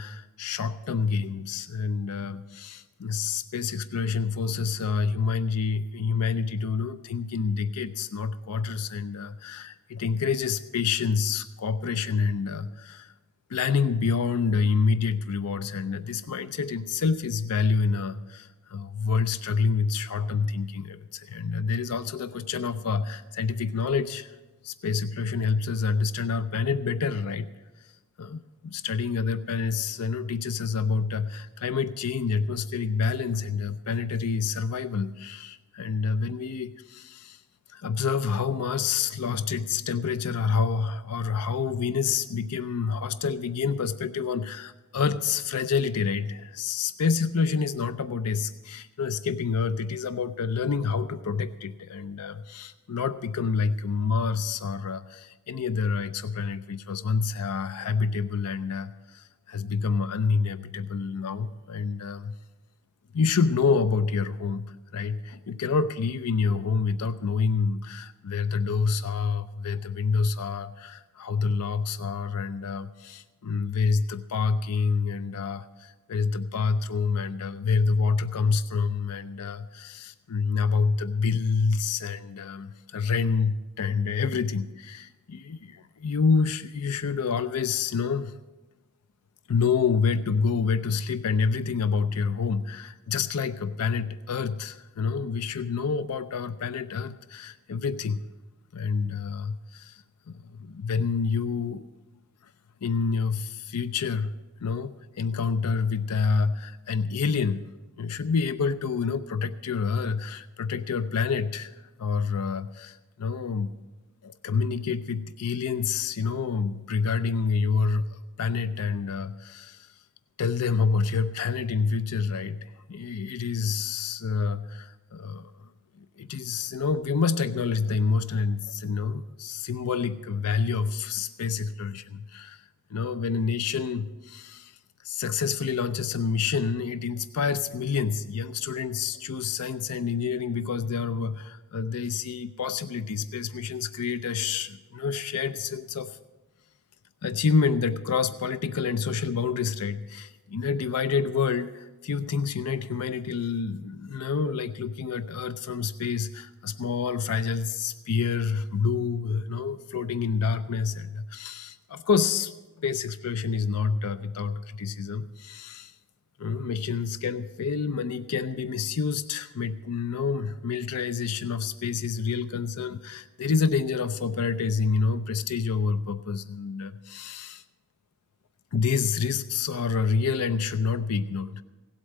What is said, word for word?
short term gains. And uh, space exploration forces uh, humanity, humanity to, you know, think in decades, not quarters. And uh, it encourages patience, cooperation, and uh, planning beyond uh, immediate rewards. And uh, this mindset itself is value in a, a world struggling with short-term thinking, I would say. And uh, there is also the question of uh, scientific knowledge. Space exploration helps us understand our planet better, right? uh, Studying other planets, you know, teaches us about uh, climate change, atmospheric balance, and uh, planetary survival. And uh, when we observe how Mars lost its temperature, or how or how Venus became hostile, we gain perspective on Earth's fragility. Right? Space exploration is not about es- you know, escaping Earth. It is about uh, learning how to protect it and uh, not become like Mars or uh, any other exoplanet which was once uh, habitable and uh, has become uninhabitable now. And um you should know about your home, right? You cannot live in your home without knowing where the doors are, where the windows are, how the locks are, and uh, mm, where is the parking, and uh, where is the bathroom, and uh, where the water comes from, and uh, mm, about the bills, and um, rent, and everything. You, you, sh- you should always, you know, know where to go, where to sleep, and everything about your home. Just like a planet Earth, you know, we should know about our planet Earth, everything. And uh, when you in your future, you know, encounter with uh, an alien, you should be able to, you know, protect your Earth, protect your planet, or uh, you know, communicate with aliens, you know, regarding your planet, and uh, tell them about your planet in future, right? It is uh, uh, it is, you know, we must acknowledge the emotional and, you know, symbolic value of space exploration. You know, when a nation successfully launches a mission, it inspires millions. Young students choose science and engineering because they are uh, they see possibilities. Space missions create a sh- you know, shared sense of achievement that cross political and social boundaries, right? In a divided world, few things unite humanity, l- you know, like looking at Earth from space, a small fragile sphere, blue, you know, floating in darkness. And uh, of course, space exploration is not uh, without criticism. Uh, missions can fail, money can be misused, mit- no militarization of space is real concern. There is a danger of prioritizing, you know, prestige over purpose. And uh, these risks are real and should not be ignored.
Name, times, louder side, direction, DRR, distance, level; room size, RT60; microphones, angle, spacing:
voice 1, 0.0-13.1 13.5-24.4 24.6-27.5 27.8-27.9 28.2-37.4 37.7-62.4 63.1-88.4 89.5-98.2 98.7-101.8 102.8-104.3 104.6-107.6 108.0-113.7 114.2-120.0 120.4-125.7 126.0-134.8 135.0-146.2 147.2-162.5 162.8-165.9 166.4-177.6 178.7-181.6, left 5 dB, 90° left, 12 dB, 0.5 m, -28 dB
17.0 x 8.2 x 7.5 m, 1.2 s
head